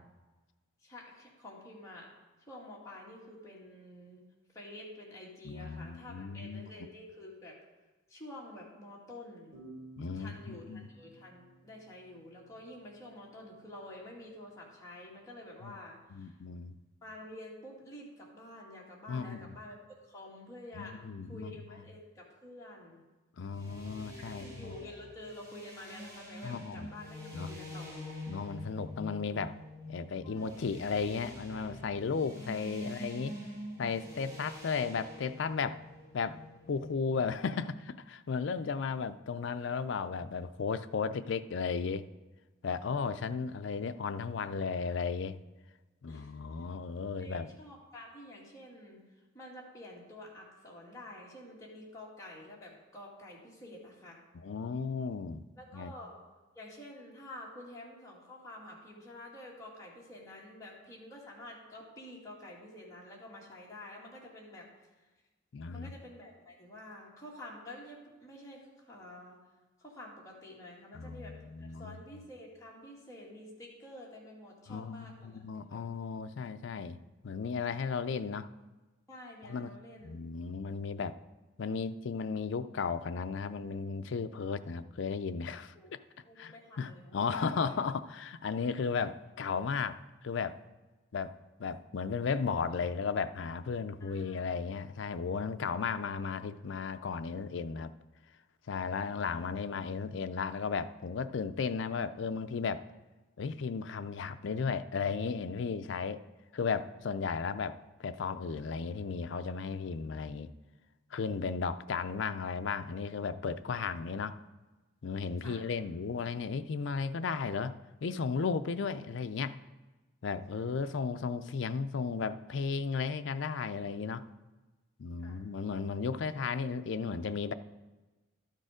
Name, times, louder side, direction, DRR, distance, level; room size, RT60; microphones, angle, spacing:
voice 1, 0.8-2.1 2.4-4.2 4.5-7.6 8.1-9.6 10.1-16.4 17.0-19.8 20.0-23.0 24.3-28.0 30.2-30.6 32.2-32.5 46.1-46.7 47.2-54.2 55.6-56.1 56.6-64.9 65.7-69.4 69.8-75.8 79.1-80.2 85.7-86.0 86.2-87.8 94.0-94.5 115.4-115.6 120.5-120.8 125.2-125.5, left 1 dB, 15° left, -4 dB, 2.1 m, -49 dB
voice 2, 5.4-6.7 10.0-10.9 15.6-15.7 16.1-16.8 19.1-19.6 20.8-21.5 23.4-24.7 26.4-26.9 27.3-27.5 28.3-29.6 29.9-33.4 33.8-35.8 36.1-36.4 36.7-42.1 42.6-45.4 46.0-47.5 54.4-55.4 55.7-55.9 65.5-65.9 70.9-72.0 74.7-78.5 79.5-79.7 80.0-81.1 81.6-85.7 86.4-90.0 90.2-90.6 91.1-97.9 98.7-102.8 103.4-106.2 106.5-110.5 111.1-114.4 115.0-117.7 118.0-119.6 120.2-124.2 125.0-127.5, left 5 dB, 60° left, 11 dB, 0.4 m, -35 dB
sound 1, 9.5-12.9, right 2 dB, 35° right, 3.7 m, -54 dB
sound 2, 23.4-37.1, left 1 dB, 15° right, 2.0 m, -46 dB
12.0 x 6.6 x 5.0 m, 1.2 s
head